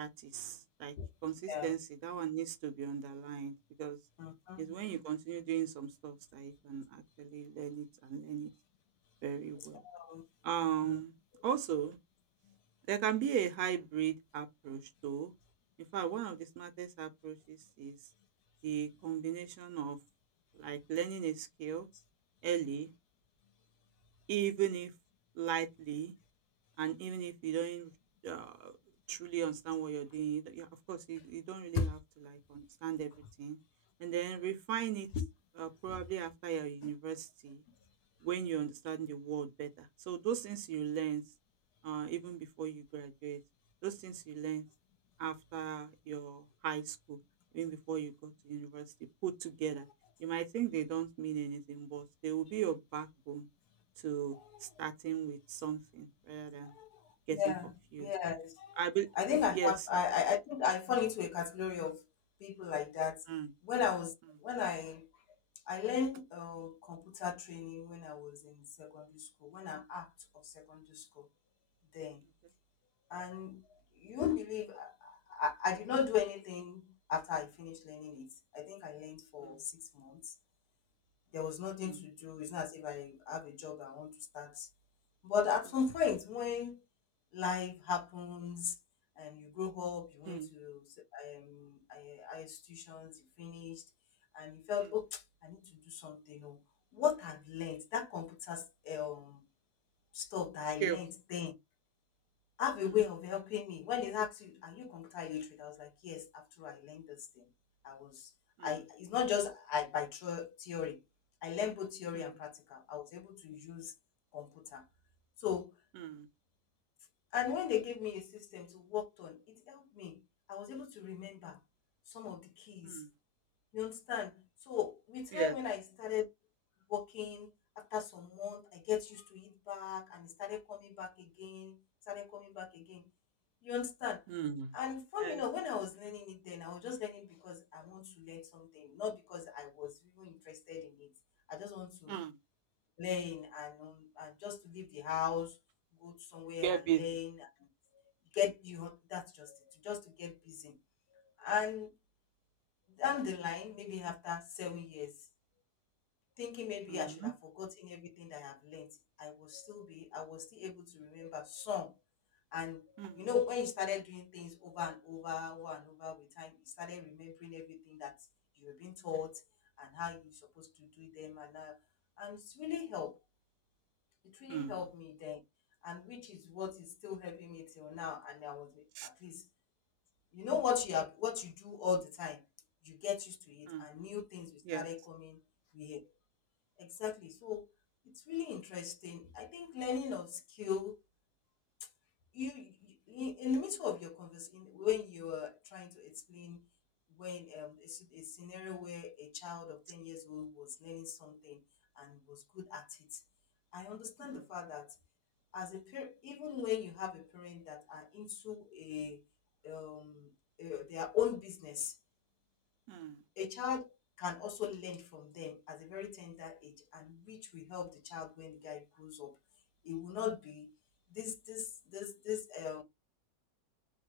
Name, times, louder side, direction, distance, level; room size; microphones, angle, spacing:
voice 1, 0.0-0.9 1.2-4.0 4.6-8.5 9.2-9.8 10.4-11.1 11.4-12.0 12.9-15.3 15.9-18.0 18.6-20.0 20.5-21.9 22.4-22.9 24.3-24.9 25.4-26.1 26.8-27.9 28.2-28.8 29.1-33.1 33.4-33.6 34.0-35.1 35.6-37.6 38.2-41.2 41.8-43.4 43.8-44.7 45.2-47.2 47.5-48.9 49.2-49.9 50.2-53.5 54.0-56.7 57.3-57.5 57.9-58.1 58.8-59.1 59.5-59.7 63.3-63.5 79.4-79.6 81.8-82.0 90.3-90.5 94.8-94.9 100.8-101.0 108.6-108.8 112.1-112.3 116.0-116.3 122.8-123.1 125.3-125.5 134.3-134.7 135.2-135.4 142.1-142.4 146.6-147.0 156.9-157.3 163.0-163.3 174.5-174.8 179.0-179.1 183.7-183.9 184.6-184.8 204.2-204.5 212.9-213.2, right 10 dB, 70° right, 1.0 m, -37 dB
voice 2, 4.2-4.7 9.8-10.2 10.8-11.0 31.7-31.9 35.9-36.0 54.3-54.6 56.6-57.0 57.3-57.7 58.0-58.8 59.2-62.0 62.4-63.2 63.6-64.1 64.4-65.0 65.7-71.3 71.9-72.3 73.1-73.6 73.9-80.3 81.3-84.7 85.2-86.8 87.3-88.8 89.2-93.8 94.3-96.6 96.9-99.5 100.1-101.5 102.6-107.5 107.8-108.3 108.6-111.0 111.4-113.9 114.3-114.9 115.4-115.7 117.3-120.2 120.5-121.6 122.1-123.0 123.7-126.3 126.9-131.8 132.1-133.1 133.6-134.2 134.7-141.1 141.5-142.1 143.0-145.6 146.0-147.3 148.3-150.8 151.4-151.9 153.0-155.1 156.4-161.9 162.5-162.8 163.2-168.2 168.6-169.4 169.8-171.8 172.2-173.2 174.3-175.4 175.8-179.4 180.3-182.4 182.8-185.4 185.7-186.0 186.8-187.7 188.1-191.0 192.3-196.6 197.2-201.6 202.0-203.1 203.7-204.9 205.5-209.2 209.6-210.3 210.6-212.0 213.4-219.4 219.8-220.7 221.1-222.8, left 8 dB, 70° left, 1.0 m, -39 dB
2.8 x 2.3 x 2.9 m
omnidirectional pair, 1.9 m